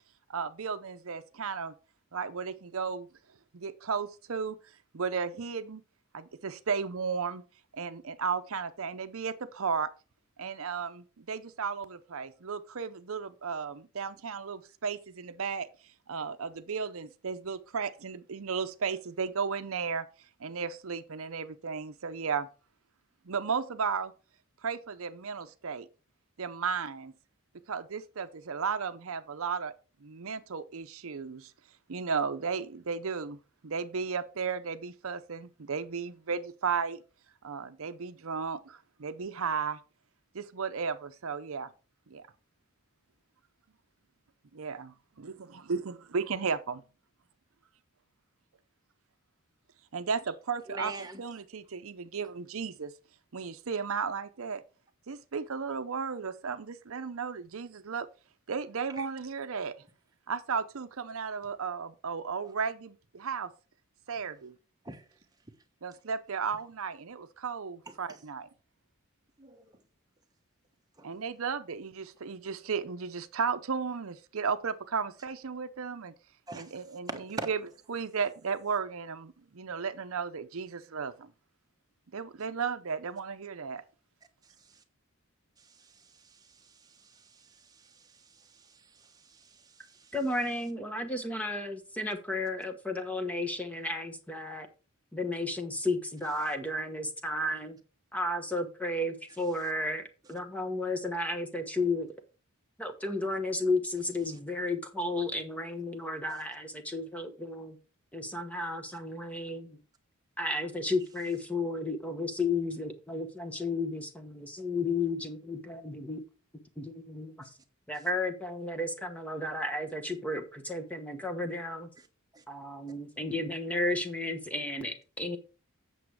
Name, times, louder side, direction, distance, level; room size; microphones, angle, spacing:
voice 1, 0.3-1.7 2.1-3.1 3.5-4.6 4.9-5.8 6.1-7.4 7.7-9.9 10.4-15.7 16.1-20.1 20.4-22.5 23.3-24.1 24.6-25.9 26.4-27.1 27.7-29.7 30.0-31.5 31.9-33.4 33.6-37.0 37.4-39.8 40.3-41.7 42.1-42.3 44.5-44.9 45.2-45.3 45.7-46.8 49.9-50.9 51.2-52.9 53.3-54.6 55.1-58.1 58.5-59.8 60.3-63.5 64.1-64.5 65.8-68.5 71.0-76.1 76.5-77.6 77.9-81.3 82.1-83.8, right 5 dB, 65° right, 0.6 m, -34 dB
voice 2, 50.7-51.2 59.0-59.1 64.8-65.0 68.1-68.2 69.4-69.7 71.0-71.1 76.5-76.7 77.1-77.5 84.6-84.8 85.6-90.1 122.3-122.4, right 3 dB, 15° right, 1.2 m, -44 dB
voice 3, 90.1-94.7 95.1-97.8 98.1-102.1 102.8-107.8 108.1-109.8 110.4-116.2 116.8-117.5 117.9-121.9 122.5-125.4, left 2 dB, 5° left, 1.1 m, -33 dB
8.4 x 6.8 x 4.7 m
head